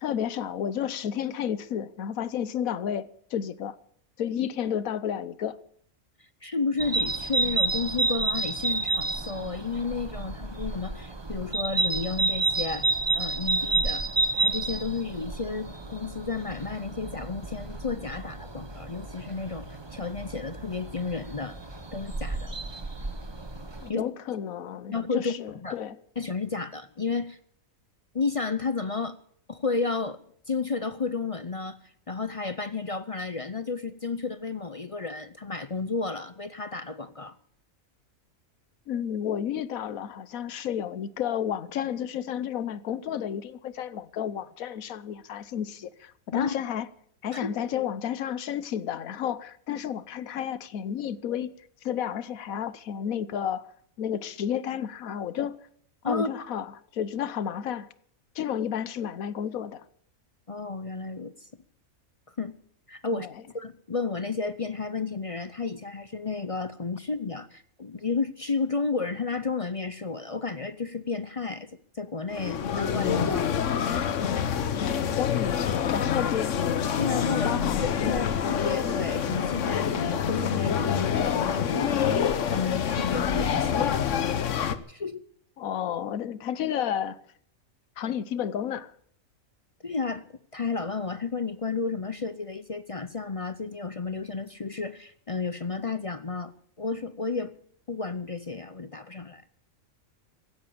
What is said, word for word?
特别少，我就十天看一次，然后发现新岗位就几个，就一天都到不了一个。是不是得去那种公司官网里现场搜啊？因为那种他说什么，比如说领英这些，呃，硬币的，它这些都是有一些公司在买卖那些假公签、作假打的广告，尤其是那种条件写的特别惊人的，都是假的。有可能，就是对，它全是假的，因为你想他怎么会要精确到会中文呢？然后他也半天招不上来人，那就是精确的为某一个人他买工作了，为他打的广告。嗯，我遇到了，好像是有一个网站，就是像这种买工作的，一定会在某个网站上面发信息。我当时还还想在这网站上申请的，然后但是我看他要填一堆资料，而且还要填那个那个职业代码，我就哦，我就好就觉得好麻烦。这种一般是买卖工作的。哦，原来如此。哼，哎，我上对，次问我那些变态问题的人，他以前还是那个腾讯的，一个是一个中国人，他拿中文面试我的，我感觉这是变态，在在国内当官领导。都没错，我设计现在会搞好多的。对对，什么现在什么婚内哦，他这个考你基本功呢。对呀，他还老问我，他说你关注什么设计的一些奖项吗？最近有什么流行的趋势？嗯，有什么大奖吗？我说我也不关注这些呀，我就答不上来。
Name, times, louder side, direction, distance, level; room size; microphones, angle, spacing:
voice 1, 0.0-3.7 4.2-5.6 23.8-26.0 38.9-46.9 47.2-51.5 51.8-53.6 54.0-55.6 56.0-57.9 58.3-59.8 63.1-63.4 75.1-76.5 77.4-78.2 85.6-87.2 88.0-88.9, left 9 dB, 85° left, 1.3 m, -31 dB
voice 2, 6.4-14.0 14.3-21.6 21.9-22.5 23.9-24.0 24.9-25.3 25.6-25.8 26.2-27.4 28.1-29.2 29.5-30.2 30.5-31.8 32.1-37.3 46.3-46.5 56.0-56.3 60.5-61.5 62.4-62.5 62.9-63.3 63.5-71.7 72.0-73.5 77.0-77.6 78.0-84.0 84.9-85.2 89.8-90.2 90.5-96.5 96.8-97.5 97.9-99.4, left 4 dB, 40° left, 0.5 m, -32 dB
sound 1, 6.8-23.9, right 3 dB, 20° right, 1.0 m, -30 dB
zuidplein-shoppingcentre, 72.3-84.7, left 8 dB, 65° left, 1.2 m, -27 dB
16.5 x 10.5 x 8.6 m
omnidirectional pair, 1.4 m